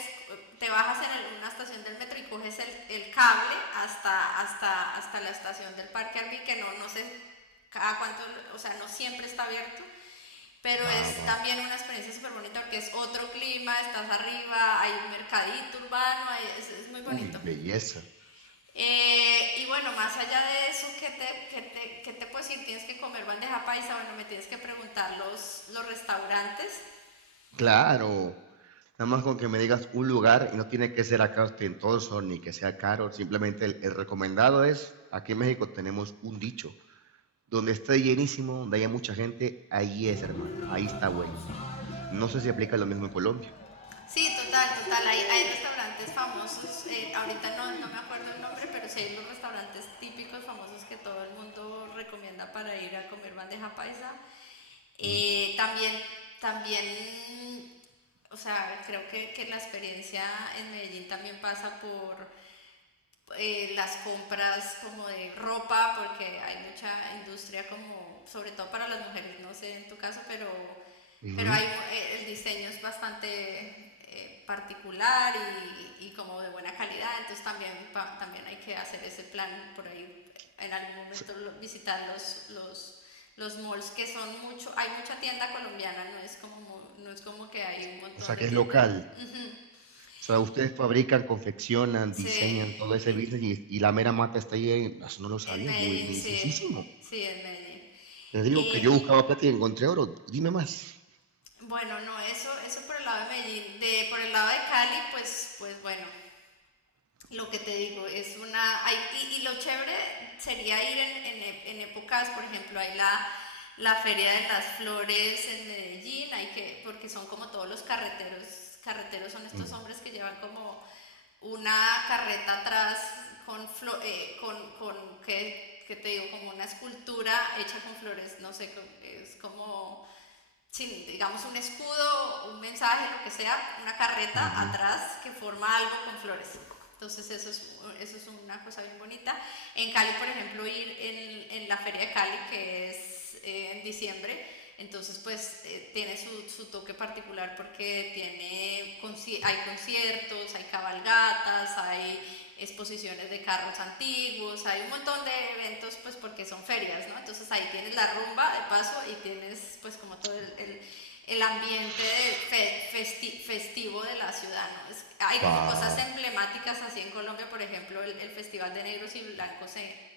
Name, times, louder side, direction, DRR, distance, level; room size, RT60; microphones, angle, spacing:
voice 1, 0.0-7.1 7.7-17.4 18.3-26.9 44.1-56.0 56.4-57.6 58.3-62.7 63.3-71.0 71.4-80.1 80.6-88.8 89.2-90.3 92.2-92.7 93.1-93.2 95.5-96.7 97.1-98.8 101.6-106.2 107.3-125.5 125.9-130.3 130.7-136.6 137.0-169.9, left 3 dB, 90° left, 4 dB, 1.6 m, -33 dB
voice 2, 10.8-11.3 17.1-18.0 27.5-28.3 29.0-36.7 37.5-41.3 42.1-43.4 55.0-55.2 71.2-71.6 81.1-81.2 88.2-89.0 90.2-96.8 98.3-100.9 119.5-119.8 134.4-134.7 161.9-162.4 165.4-166.0, right 7 dB, 90° right, 17 dB, 0.4 m, -27 dB
Cheering, 40.0-52.0, left 1 dB, 30° left, 1.0 m, -41 dB
15.5 x 6.3 x 8.4 m, 1.2 s
head